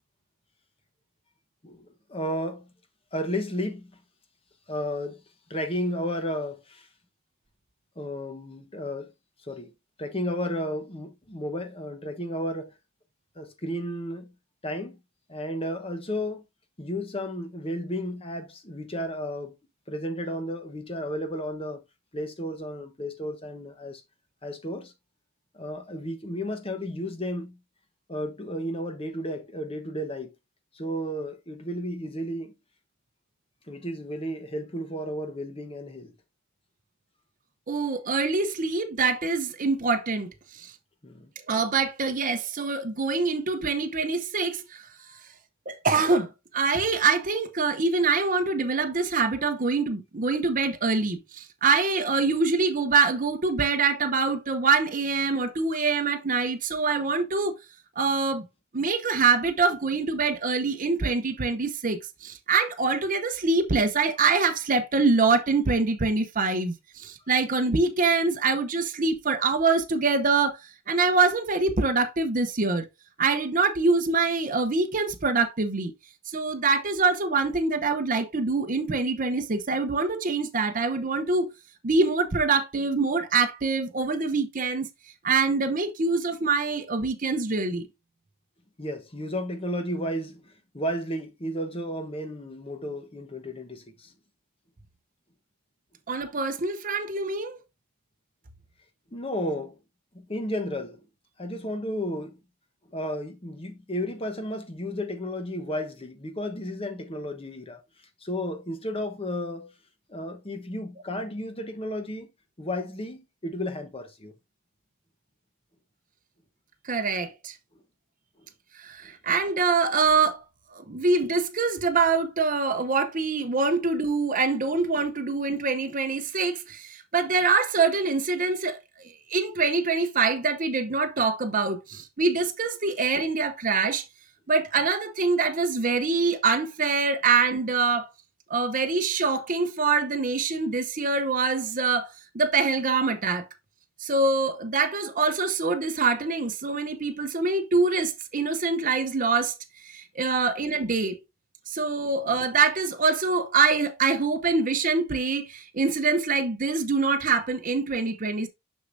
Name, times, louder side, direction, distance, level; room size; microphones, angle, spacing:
voice 1, 1.6-2.7 3.1-3.9 4.7-5.2 5.5-6.9 8.0-9.1 9.5-9.7 10.0-12.7 13.4-14.3 14.6-15.0 15.3-16.4 16.8-19.5 19.9-21.8 22.1-24.0 24.4-24.9 25.5-27.6 28.1-30.3 30.7-32.5 33.7-36.1 41.0-41.3 45.1-45.2 88.8-94.1 99.1-99.8 100.1-101.0 101.4-102.4 102.9-107.8 108.2-109.7 110.1-112.3 112.6-114.3, equal, 25° left, 1.0 m, -33 dB
voice 2, 37.7-40.7 41.5-44.8 45.7-57.6 58.0-58.5 58.7-70.6 70.9-72.9 73.2-75.9 76.3-81.5 81.8-84.9 85.2-87.9 96.1-97.6 116.8-117.6 118.7-120.4 120.7-134.0 134.5-138.1 138.5-142.1 142.3-143.5 144.0-149.5 149.8-151.2 151.7-158.5, right 4 dB, 40° right, 0.7 m, -24 dB
6.5 x 6.3 x 2.6 m
head